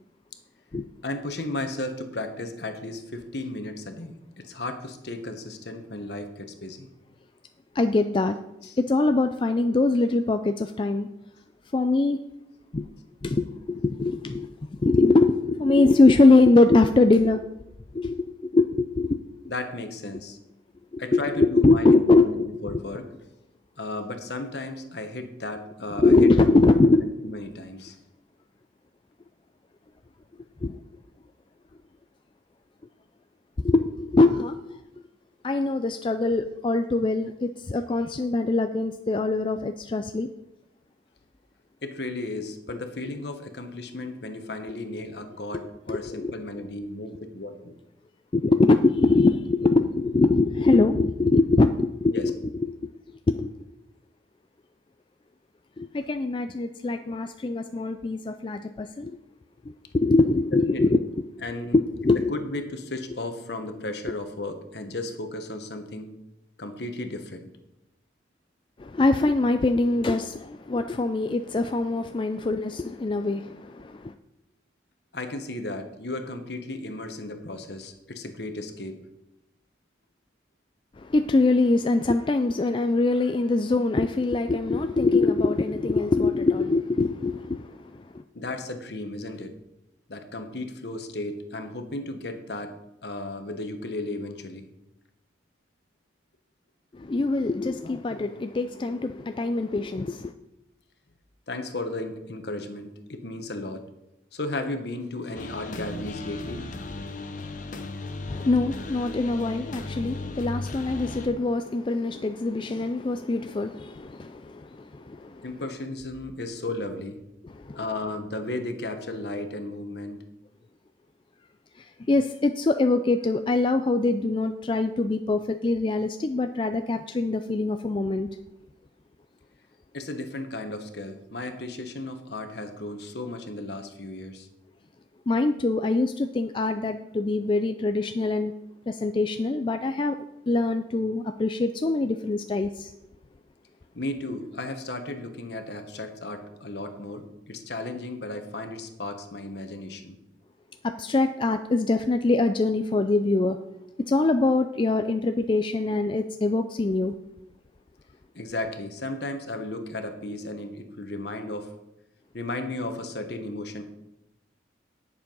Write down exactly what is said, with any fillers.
I'm pushing myself to practice at least fifteen minutes a day. It's hard to stay consistent when life gets busy. I get that. It's all about finding those little pockets of time. For me, for me it's usually in that after dinner. That makes sense. I try to do mine in the morning before work, uh, but sometimes I hit that uh, I hit that commitment too many times. I know the struggle all too well. It's a constant battle against the allure of extra sleep. It really is, but the feeling of accomplishment when you finally nail a chord or a simple melody makes it worth it. Hello. Yes, I can imagine it's like mastering a small piece of larger puzzle. definitely. And it's a good way to switch off from the pressure of work and just focus on something completely different. I find my painting does what for me. It's a form of mindfulness in a way. I can see that you are completely immersed in the process. It's a great escape. It really is, and sometimes when I'm really in the zone, I feel like I'm not thinking about anything else what at all. That's a dream, isn't it? That complete flow state. I'm hoping to get that uh, with the ukulele eventually. You will just keep at it. It takes time to uh, time and patience. Thanks for the en- encouragement. It means a lot. So, have you been to any art galleries lately? No, not in a while actually. The last one I visited was Impressionist exhibition and it was beautiful. Impressionism is so lovely. Uh, the way they capture light and movement. Yes, it's so evocative. I love how they do not try to be perfectly realistic but rather capturing the feeling of a moment. It's a different kind of skill. My appreciation of art has grown so much in the last few years. Mine too. I used to think art that to be very traditional and presentational, but I have learned to appreciate so many different styles. Me too. I have started looking at abstract art a lot more. It's challenging, but I find it sparks my imagination. Abstract art is definitely a journey for the viewer. It's all about your interpretation and it evokes in you. Exactly. Sometimes I will look at a piece and it, it will remind of remind me of a certain emotion.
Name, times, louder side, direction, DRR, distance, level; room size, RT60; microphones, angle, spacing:
voice 1, 1.0-6.9 8.6-8.8 19.5-20.4 21.0-23.1 23.8-26.3 27.0-28.0 41.8-47.7 52.1-52.3 60.7-61.0 61.4-61.8 62.1-66.1 66.6-67.5 75.1-79.0 88.3-89.5 90.1-92.8 93.0-94.7 101.5-103.8 104.3-106.6 115.0-115.1 115.4-117.2 117.7-120.2 129.9-134.5 143.9-150.2 158.3-161.7 162.3-163.8, left 2 dB, 65° left, 7 dB, 1.2 m, -34 dB
voice 2, 7.7-8.4 8.8-11.1 11.7-12.2 12.7-12.9 13.2-17.5 17.9-19.2 20.9-22.8 26.0-27.0 30.6-30.8 33.6-34.8 35.4-40.3 45.9-46.4 48.3-52.4 52.6-52.9 53.3-53.5 55.8-59.2 59.9-61.0 61.7-62.3 68.8-74.1 81.0-88.2 96.9-100.3 108.3-115.5 117.4-117.8 121.8-128.3 135.3-138.5 138.9-140.2 140.5-142.9 150.8-153.6 154.1-157.1, left 3 dB, 25° left, 8 dB, 0.3 m, -23 dB
sound 1, 105.3-111.3, left 2 dB, 45° left, 0.8 m, -36 dB
10.5 x 6.9 x 5.4 m, 0.90 s
head